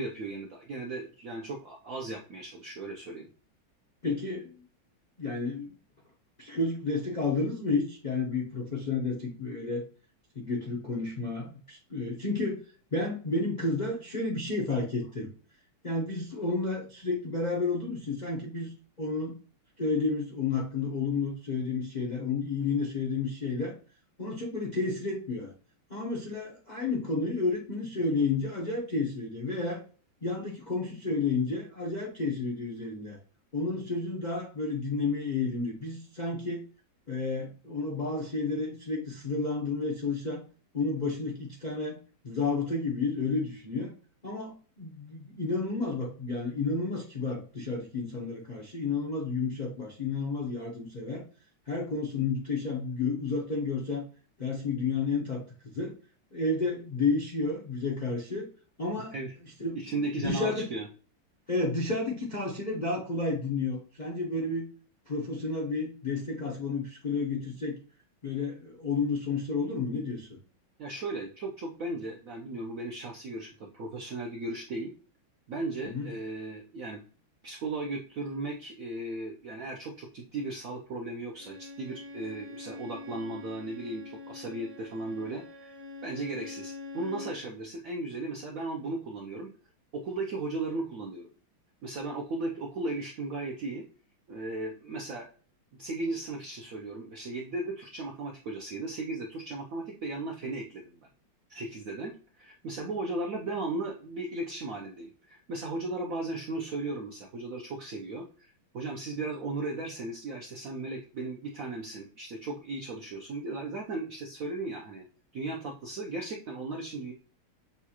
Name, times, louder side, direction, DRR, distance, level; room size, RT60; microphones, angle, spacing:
voice 1, 0.0-3.3 59.1-59.3 59.8-60.9 70.8-74.9 75.5-77.0 77.4-85.7 86.0-89.5 89.9-91.3 91.8-93.8 94.3-95.3 95.7-101.1 101.5-115.0 115.3-117.1, right 2 dB, 75° right, 0 dB, 0.7 m, -36 dB
voice 2, 4.0-4.6 5.2-5.7 6.4-9.9 10.3-12.6 12.9-15.3 15.8-18.7 19.0-19.3 19.8-23.7 24.2-25.5 25.9-29.8 30.2-33.2 33.5-36.6 37.1-40.4 40.7-43.9 44.2-51.2 51.7-54.0 54.4-55.9 56.3-58.5 58.8-59.1 59.6-59.9 60.2-60.7 61.5-64.6 65.1-67.8 68.2-70.4 75.8-76.1, left 3 dB, 80° left, -2 dB, 0.4 m, -31 dB
Bowed string instrument, 81.4-87.4, left 3 dB, 50° right, 0.9 m, -44 dB
7.0 x 2.4 x 2.8 m, 0.39 s
omnidirectional pair, 2.3 m